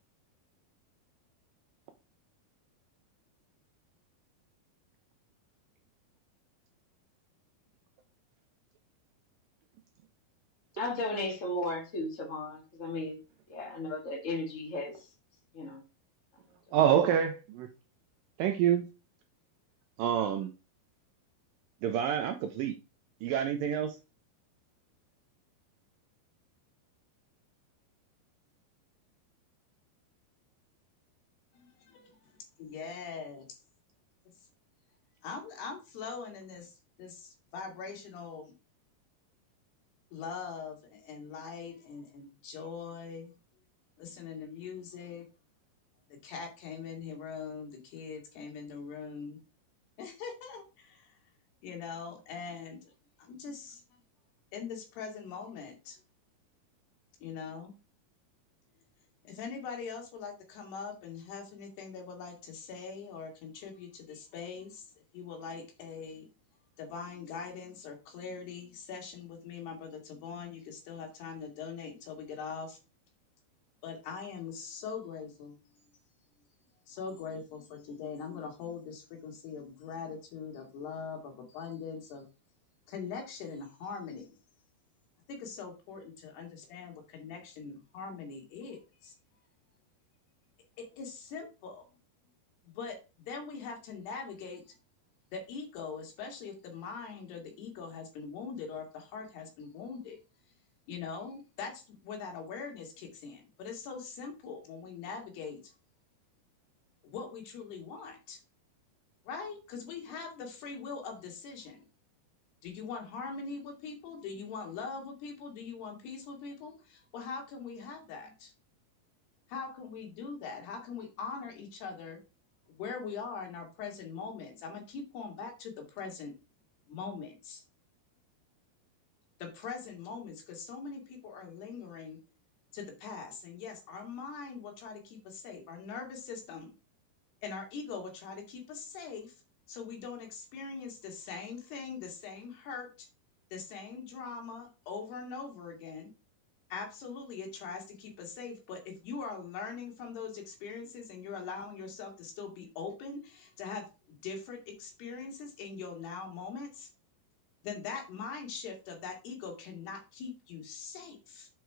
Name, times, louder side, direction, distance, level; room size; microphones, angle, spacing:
voice 1, 10.8-13.2 13.5-15.0 15.5-15.8 16.7-16.8, left 2 dB, 40° left, 1.1 m, -35 dB
voice 2, 16.7-17.7 18.4-18.9 20.0-20.5 21.8-22.7 23.2-24.0, right 9 dB, 85° right, 2.0 m, -27 dB
voice 3, 31.5-33.6 35.2-38.5 40.1-43.3 44.0-45.3 46.1-49.4 50.0-51.1 51.6-52.9 53.2-53.8 54.5-56.0 57.2-57.7 59.2-66.3 66.8-72.8 73.8-75.6 76.9-82.2 82.9-84.4 85.3-89.1 90.8-91.8 92.8-94.6 95.3-100.2 100.9-105.7 107.0-108.4 109.2-111.9 112.6-118.5 119.5-122.2 122.7-126.3 126.9-127.6 129.4-132.2 132.7-136.7 137.4-139.3 139.7-143.1 143.5-146.1 146.7-156.9 157.6-161.5, left 5 dB, 85° left, 4.0 m, -42 dB
8.1 x 4.6 x 4.6 m
omnidirectional pair, 4.6 m